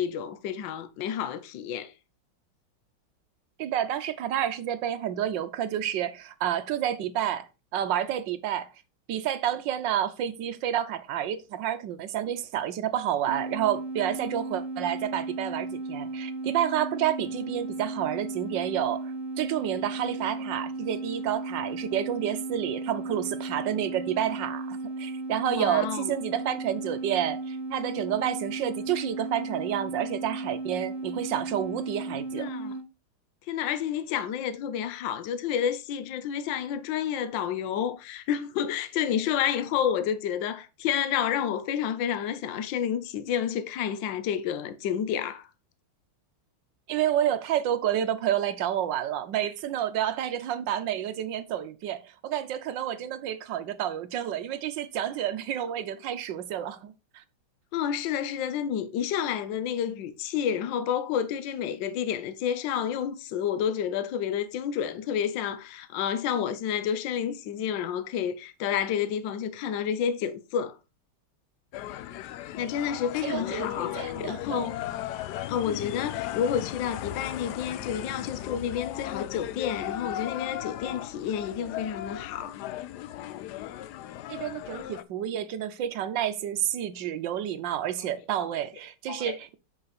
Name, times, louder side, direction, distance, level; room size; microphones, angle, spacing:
voice 1, 0.0-1.9 25.5-26.1 32.3-32.7 33.5-45.5 57.7-70.8 72.5-74.8 75.5-82.6 88.4-88.5 89.1-89.4, left 9 dB, 65° left, 1.4 m, -30 dB
voice 2, 3.6-7.5 7.7-8.7 9.1-32.5 46.9-57.2 73.2-74.7 84.3-89.6, right 10 dB, 70° right, 1.2 m, -29 dB
sound 1, 13.3-32.9, right 3 dB, 30° right, 1.3 m, -35 dB
sound 2, 71.7-85.0, left 12 dB, 80° left, 0.9 m, -37 dB
8.0 x 5.7 x 4.1 m
omnidirectional pair, 2.3 m